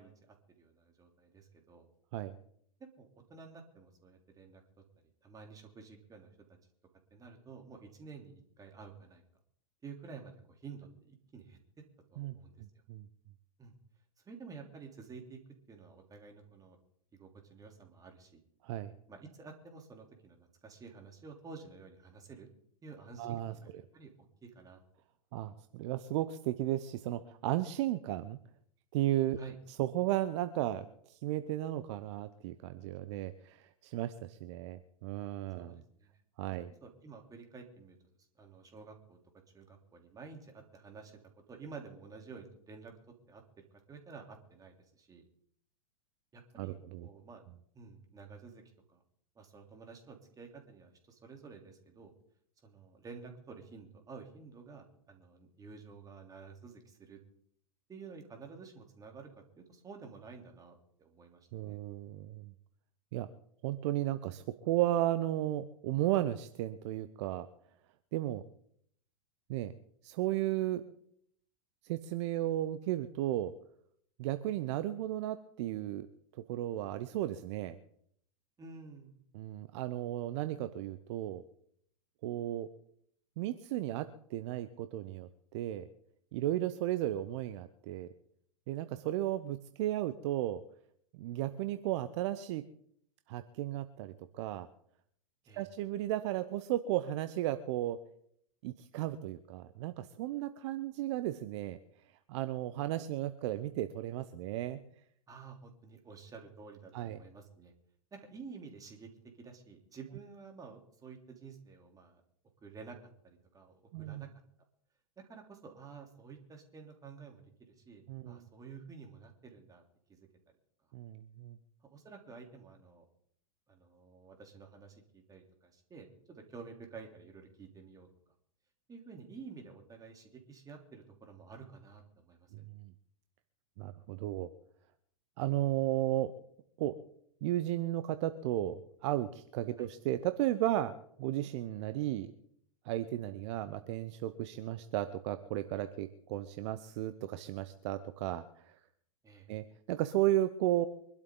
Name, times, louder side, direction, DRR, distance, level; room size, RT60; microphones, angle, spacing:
voice 1, 0.0-1.9 3.0-4.6 5.2-6.3 7.1-9.2 9.8-11.6 12.1-12.5 13.6-13.7 14.2-15.4 15.7-16.8 17.2-18.4 19.1-22.5 22.8-24.1 24.4-24.8 29.4-29.5 35.6-36.1 36.8-38.0 38.4-39.2 39.5-41.2 41.5-42.9 43.3-45.3 46.3-47.4 47.7-48.6 48.9-49.0 49.3-52.1 52.6-57.2 57.9-59.3 59.6-61.8 78.6-79.2 95.4-95.7 105.3-107.7 108.1-109.1 109.4-112.2 112.6-113.0 113.2-114.3 115.2-119.8 120.1-120.3 121.8-123.0 123.7-128.1 128.9-132.5 139.8-139.9 149.2-149.5, right 5 dB, 20° right, 3 dB, 3.3 m, -51 dB
voice 2, 23.2-23.5 25.3-28.4 28.9-29.4 29.8-35.8 36.4-36.7 46.6-47.1 61.5-62.5 63.1-63.3 63.6-67.5 68.1-68.4 69.5-69.7 70.0-70.8 71.8-73.5 74.2-76.1 76.5-77.8 79.3-81.4 82.2-82.7 83.4-85.9 86.3-88.1 88.7-90.6 91.1-92.6 93.3-94.7 95.6-98.0 98.6-101.8 102.3-104.8 106.9-107.2 113.9-114.2 118.1-118.5 120.9-121.6 132.5-132.9 133.8-134.5 135.4-136.3 136.8-136.9 137.4-140.9 141.2-142.3 142.8-148.8 149.5-150.9, right 14 dB, 50° right, 11 dB, 0.9 m, -34 dB
24.5 x 12.5 x 3.9 m, 0.67 s
figure-of-eight pair, 105°, 19 cm